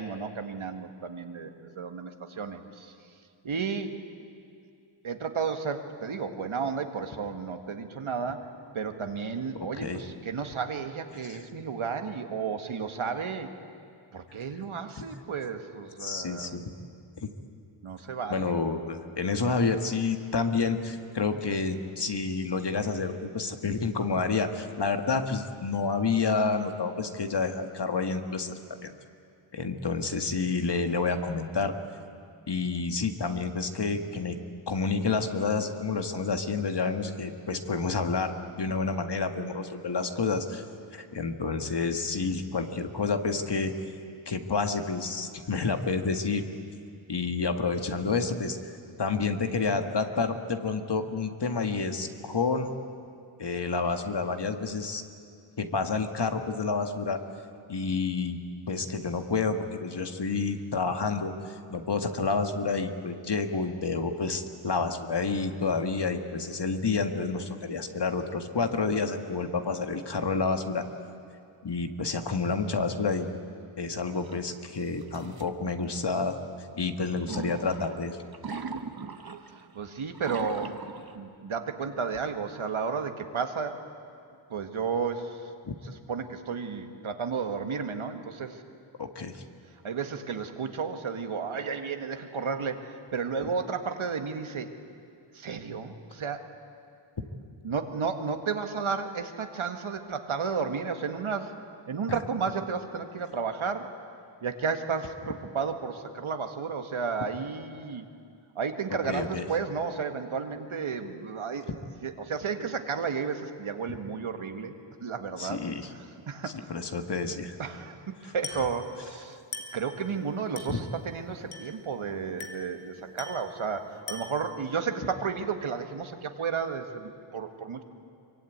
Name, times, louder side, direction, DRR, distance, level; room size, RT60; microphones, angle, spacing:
voice 1, 0.0-2.9 3.4-4.0 5.0-13.5 14.1-16.6 17.8-18.5 79.8-80.8 81.2-83.9 84.5-85.5 85.8-88.6 89.8-94.7 95.3-96.4 97.6-103.9 104.4-108.1 108.6-114.7 115.0-115.6 116.0-116.7 117.6-119.4 119.7-127.8, right 5 dB, 75° right, 6 dB, 1.9 m, -33 dB
voice 2, 9.6-10.0 11.3-11.4 16.0-16.6 17.2-17.3 18.3-28.9 29.5-31.7 32.5-34.4 34.7-40.6 40.9-43.7 44.3-46.5 47.1-52.7 53.4-55.0 55.6-57.2 57.7-58.4 58.7-70.8 71.6-73.3 73.8-76.4 76.7-78.2 85.6-85.7 89.0-89.4 102.1-102.2 109.0-109.4 115.4-115.9 116.7-117.6 120.7-120.8, left 4 dB, 55° left, 6 dB, 1.9 m, -29 dB
sound 1, 74.1-74.3 75.0-75.5 75.9-76.1 77.3-79.7 80.1-81.2, right 5 dB, 45° right, 1.4 m, -39 dB
Glass, 118.4-118.8 119.5-119.9 120.6-120.9 121.5-121.9 122.4-122.8 123.2-123.5 124.1-124.5, left 4 dB, 85° left, 2.7 m, -40 dB
24.5 x 23.5 x 9.4 m, 2.4 s
wide cardioid pair, 75°, 49 cm